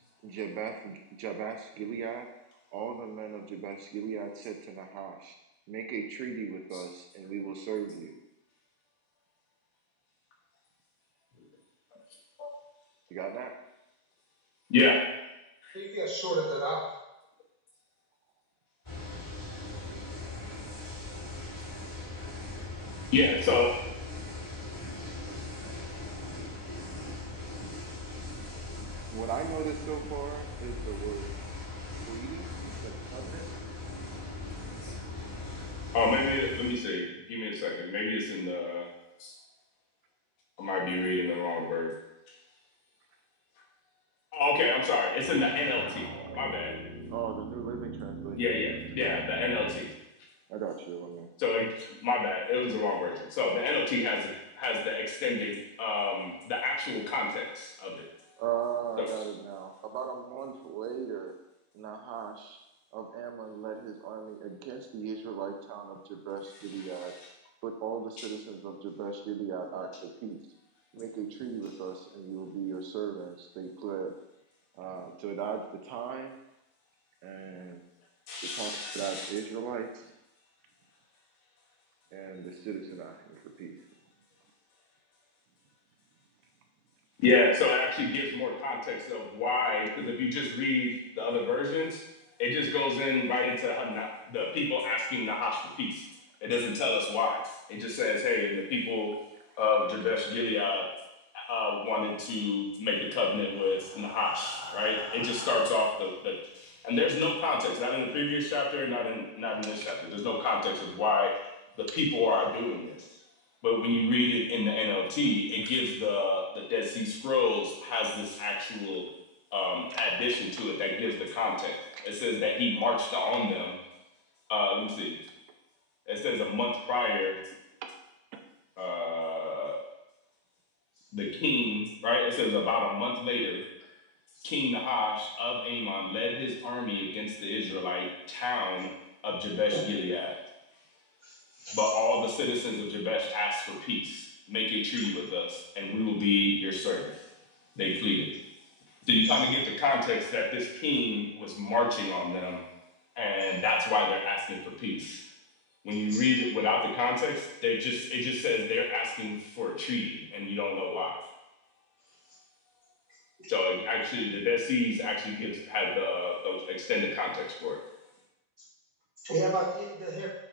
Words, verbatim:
Jabesh, Jabesh Gilead, all the men of Jabesh Gilead said to Nahash, make a treaty with us, and we will serve you. You got that? Yeah. I think they sorted that out. Yeah, so what I noticed so far is the word treaty instead of covenant. Oh, maybe, let me see. Give me a second. Maybe it's in the, I might be reading the wrong verse. Oh, okay, I'm sorry. It's in the N L T. My bad. Oh, the New Living Translation. Yeah, yeah, yeah, the N L T. I got you. So, my bad. It was the wrong version. So, the N L T has has the extended, um, the actual context of it. Uh, I got it now. About a month later, Nahash of Ammon led his army against the Israelite town of Jabesh Gilead, but all the citizens of Jabesh Gilead asked for peace. Make a treaty with us, and we will be your servants. They pled. Uh, so that's the time, and it talks about Israelites and the citizen asking for peace. Yeah, so it actually gives more context of why, because if you just read the other versions, it just goes in right into the people asking Nahash for peace. It doesn't tell us why. It just says, hey, the people of Jabesh Gilead uh, wanted to make a covenant with Nahash, right? It just starts off the, the and there's no context, not in the previous chapter, not in not in this chapter. There's no context of why the people are doing this. But when you read it in the N L T, it gives the, the Dead Sea Scrolls has this actual um, addition to it that gives the context. It says that he marched on them. Uh, let me see. It says a month prior, uh, the king, right? It says about a month later, King Nahash of Ammon led his army against the Israelite town of Jabesh Gilead. But all the citizens of Jabesh asked for peace. Make a treaty with us, and we will be your servant. They pleaded. So you kind of get the context that this king was marching on them, and that's why they're asking for peace. When you read it without the context, they just it just says they're asking for a treaty, and you don't know why. So it actually, the Dead Seas actually gives had the, the extended context for it. Yeah, but in the here.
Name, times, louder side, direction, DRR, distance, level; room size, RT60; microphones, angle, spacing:
voice 1, 0.2-2.3 2.7-5.4 5.7-8.2 13.1-13.5 29.1-31.3 31.9-33.4 47.1-48.8 50.5-51.3 58.4-61.3 61.7-62.6 62.9-67.1 67.6-70.4 70.9-74.1 74.8-76.4 77.2-77.8 78.4-80.1 82.1-83.8 109.6-110.0 120.0-120.7 122.0-122.1 127.8-127.9 128.3-128.4, right 7 dB, 85° right, 5 dB, 2.6 m, -38 dB
voice 2, 15.7-16.8 139.7-139.8 141.2-141.8 156.1-156.2 169.3-170.3, right 2 dB, 50° right, -8 dB, 1.3 m, -31 dB
sound 1, 18.8-36.7, left 2 dB, 20° left, 0.7 m, -40 dB
voice 3, 23.1-23.7 34.8-34.9 35.9-38.9 39.2-39.3 40.6-41.9 44.3-46.1 46.3-46.7 48.4-49.9 51.4-54.3 54.6-58.0 59.0-59.1 78.3-79.3 87.2-92.0 92.4-96.0 96.4-97.4 97.7-99.1 99.6-100.8 101.4-111.3 111.9-113.0 113.6-116.4 116.7-119.0 119.5-121.8 122.0-123.7 124.5-125.2 126.1-127.4 128.8-129.8 131.1-133.6 134.4-138.9 139.2-140.4 141.7-147.2 147.8-148.3 149.1-152.6 153.2-155.2 155.9-161.2 163.5-167.8, left 3 dB, 80° left, -3 dB, 3.7 m, -29 dB
sound 2, 45.2-50.0, right 4 dB, 70° right, 2.3 m, -41 dB
Breathing, 103.1-106.0 106.8-106.9 107.2-107.3 107.8-107.9, left 1 dB, 40° left, 2.1 m, -44 dB
8.6 x 4.2 x 4.6 m, 0.89 s
omnidirectional pair, 4.8 m